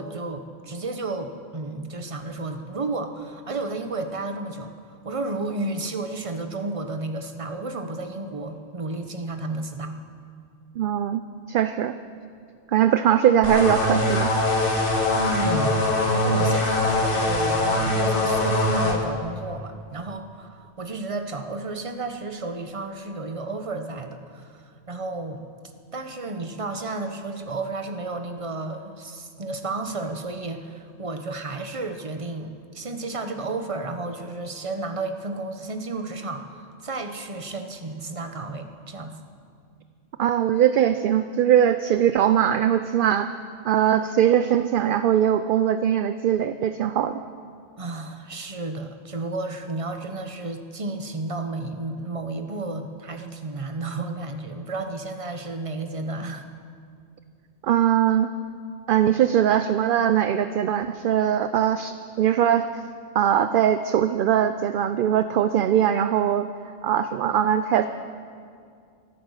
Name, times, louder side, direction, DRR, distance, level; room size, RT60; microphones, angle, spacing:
voice 1, 0.0-10.0 15.2-15.8 16.1-25.4 25.9-39.1 47.8-56.5, right 3 dB, 30° right, 6 dB, 1.0 m, -32 dB
voice 2, 10.8-11.2 11.5-11.9 12.7-14.3 40.2-43.3 43.6-47.2 57.6-58.3 58.9-62.8 63.1-66.5 66.8-67.9, right 10 dB, 60° right, 10 dB, 0.6 m, -21 dB
sound 1, 13.4-19.0, left 1 dB, 50° left, 1.9 m, -22 dB
24.5 x 8.8 x 6.5 m, 2.2 s
omnidirectional pair, 1.2 m